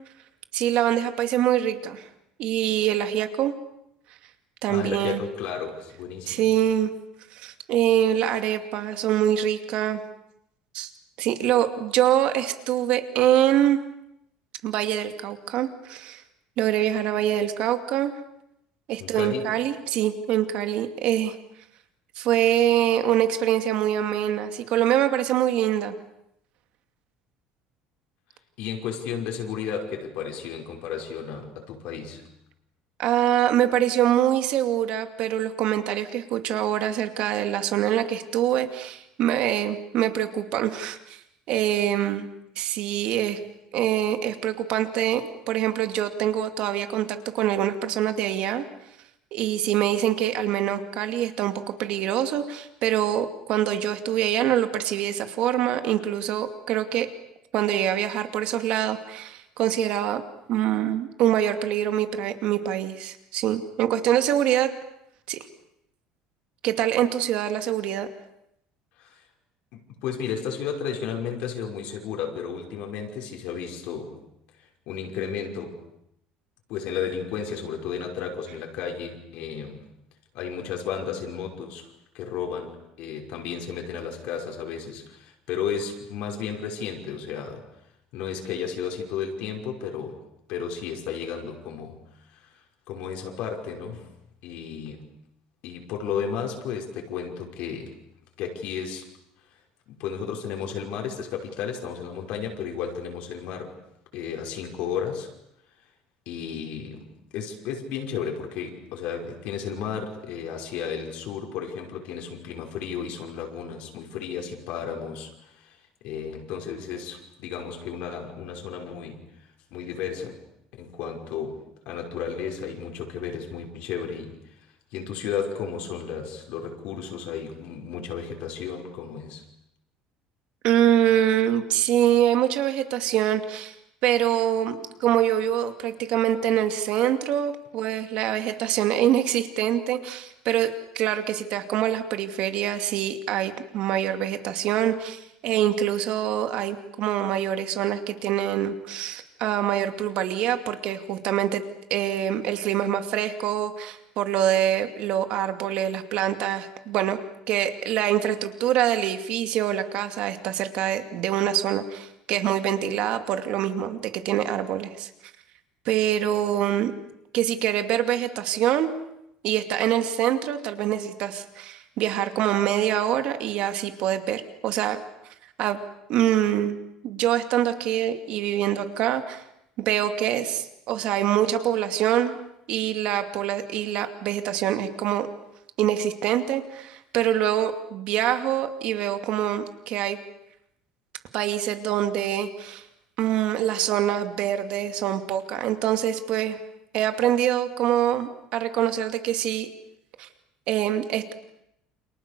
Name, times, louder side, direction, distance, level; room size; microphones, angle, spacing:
voice 1, 0.5-2.1 2.4-3.5 4.6-5.2 6.3-6.9 7.3-10.0 10.7-10.9 11.2-13.8 14.6-16.2 16.6-18.1 18.9-21.4 22.2-25.9 33.0-41.2 41.5-42.3 42.6-43.4 43.7-45.2 45.5-48.7 49.3-57.1 57.5-60.2 60.5-64.7 65.3-65.4 66.6-68.1 130.6-133.7 134.0-140.7 140.9-151.6 151.9-157.2 157.5-165.1 165.9-166.9 167.3-168.9 169.4-175.0 175.6-175.8 176.1-176.8 177.0-179.4 179.8-182.4 182.7-185.3 185.8-190.2 191.3-192.8 193.2-196.6 196.9-199.7 200.2-200.3 200.7-201.3, right 11 dB, 55° right, 2.5 m, -24 dB
voice 2, 4.7-6.5 19.0-19.5 28.6-32.3 69.0-69.2 69.7-74.2 74.9-75.8 76.7-79.9 80.3-81.9 82.1-87.6 88.1-90.2 90.5-92.0 92.4-92.5 92.9-94.1 94.4-95.2 95.6-97.9 98.4-99.1 99.9-103.8 104.1-105.3 106.3-107.1 107.3-115.8 116.0-119.3 119.7-120.4 120.8-124.4 124.9-129.4, left 7 dB, 60° left, 5.7 m, -33 dB
29.5 x 28.0 x 6.8 m
cardioid pair, 165°, 2 cm